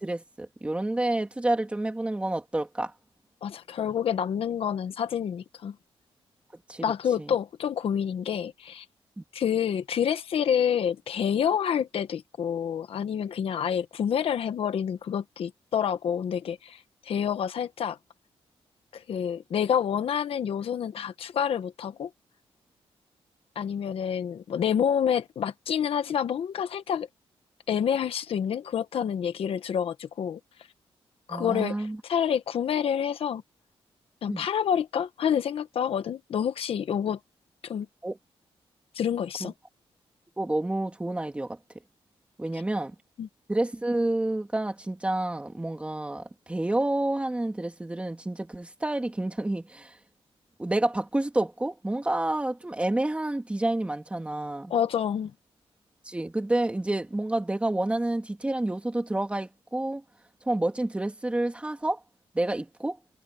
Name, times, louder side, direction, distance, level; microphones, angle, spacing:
voice 1, 0.0-2.9 6.7-6.8 7.2-7.3 9.2-9.3 31.3-32.0 34.3-34.5 38.0-38.2 39.4-39.5 40.4-41.6 42.4-42.9 43.5-49.9 50.6-54.7 56.0-60.0 60.5-62.0 62.3-63.0, right 1 dB, 10° right, 2.7 m, -29 dB
voice 2, 3.4-5.7 6.8-8.8 9.3-18.0 18.9-22.1 23.5-27.1 27.7-30.4 31.3-33.4 34.2-37.2 37.6-37.9 38.9-39.5 43.2-43.3 54.7-55.3, left 8 dB, 70° left, 1.2 m, -28 dB
wide cardioid pair, 140°, 10 cm